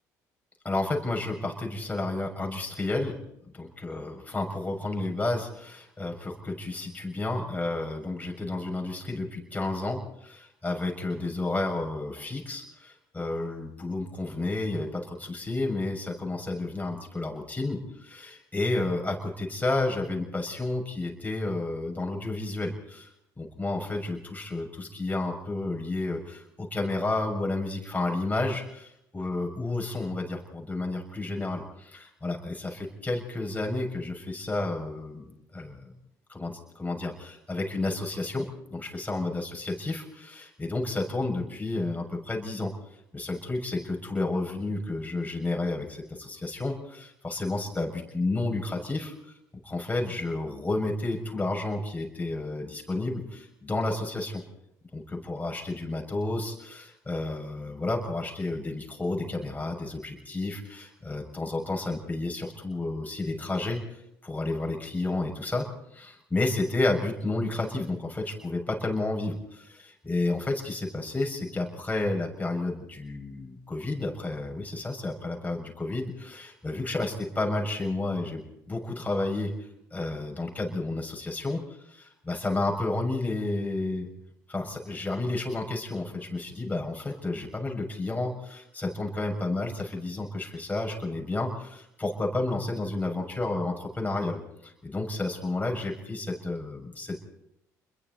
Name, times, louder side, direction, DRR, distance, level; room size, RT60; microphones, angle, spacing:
voice 1, 0.6-3.1 3.5-23.1 23.4-35.3 35.5-35.9 36.3-42.7 43.1-49.3 49.6-54.4 54.9-65.7 65.9-84.1 84.5-97.2, left 2 dB, 15° left, 1 dB, 6.6 m, -31 dB
29.5 x 22.0 x 4.2 m, 0.82 s
hypercardioid pair, 55°, 9 cm